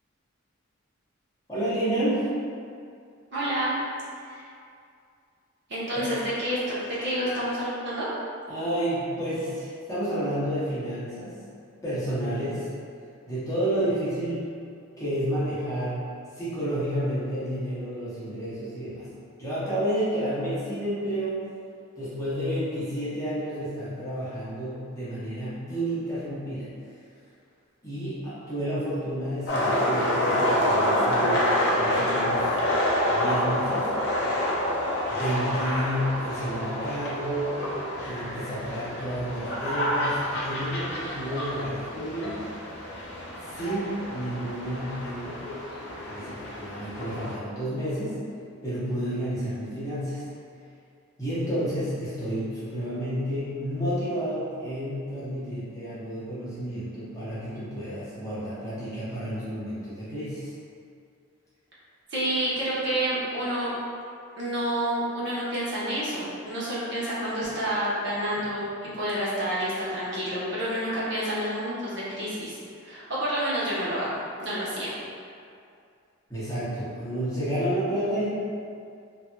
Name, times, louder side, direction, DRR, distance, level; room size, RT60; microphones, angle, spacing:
voice 1, 1.5-2.3 5.9-6.1 8.5-11.4 11.8-12.7 13.3-14.5 15.0-16.0 16.3-19.1 19.4-21.4 22.0-26.7 27.8-31.5 31.8-32.5 33.1-33.9 35.1-37.6 38.0-42.4 43.4-45.4 46.1-48.2 48.6-50.3 51.2-60.5 76.3-78.3, right 1 dB, 15° left, -12 dB, 0.8 m, -30 dB
voice 2, 3.3-3.7 4.2-4.4 5.7-6.7 7.0-8.1 62.1-63.7 64.4-74.1 74.4-74.9, right 1 dB, 55° right, -10 dB, 0.8 m, -29 dB
sound 1, 29.5-47.3, left 1 dB, 50° left, 0.5 m, -28 dB
3.2 x 2.6 x 2.2 m, 2.4 s
head